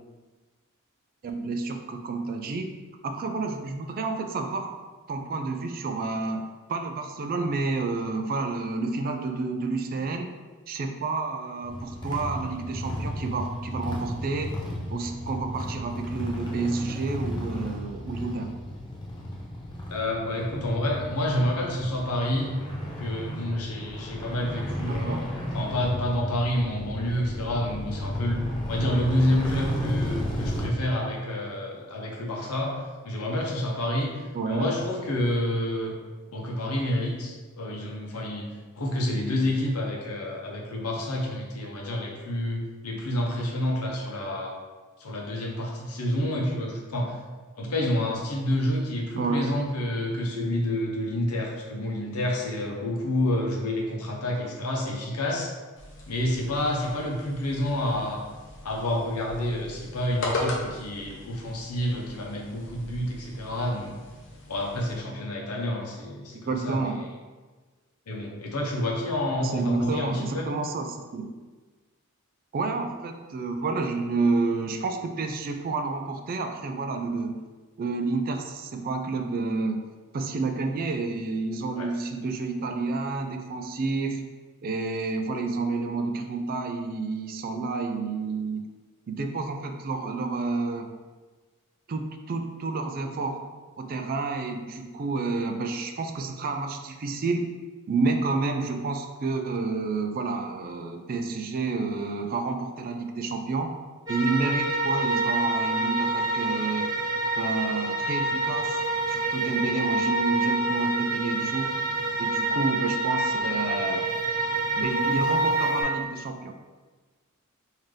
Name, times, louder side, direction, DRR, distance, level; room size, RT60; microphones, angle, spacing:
voice 1, 1.2-2.7 3.0-4.7 5.1-6.4 6.7-10.3 10.7-14.5 14.9-18.5 24.9-25.3 34.3-34.7 49.2-49.5 66.3-67.0 69.4-71.3 72.5-77.4 77.8-79.8 80.1-84.2 84.6-88.6 89.1-90.9 91.9-93.4 93.8-97.4 97.9-103.7 104.1-106.9 107.4-108.8 109.1-111.7 112.2-114.1 114.8-116.5, right 3 dB, 40° right, 5 dB, 0.3 m, -29 dB
sound 1, 11.6-30.7, left 1 dB, 20° left, 0.5 m, -33 dB
voice 2, 19.9-22.5 23.0-28.4 28.7-32.8 33.0-34.1 34.5-35.9 36.3-38.5 38.8-44.5 45.0-47.2 47.5-55.5 56.1-58.2 58.6-64.0 64.5-66.9 68.1-70.5 81.8-81.9, left 1 dB, 90° left, -1 dB, 0.8 m, -29 dB
sound 2, 55.8-65.0, left 2 dB, 60° left, 0.7 m, -38 dB
sound 3, 104.1-115.8, right 2 dB, 20° right, 1.0 m, -27 dB
3.3 x 2.7 x 3.6 m, 1.3 s
head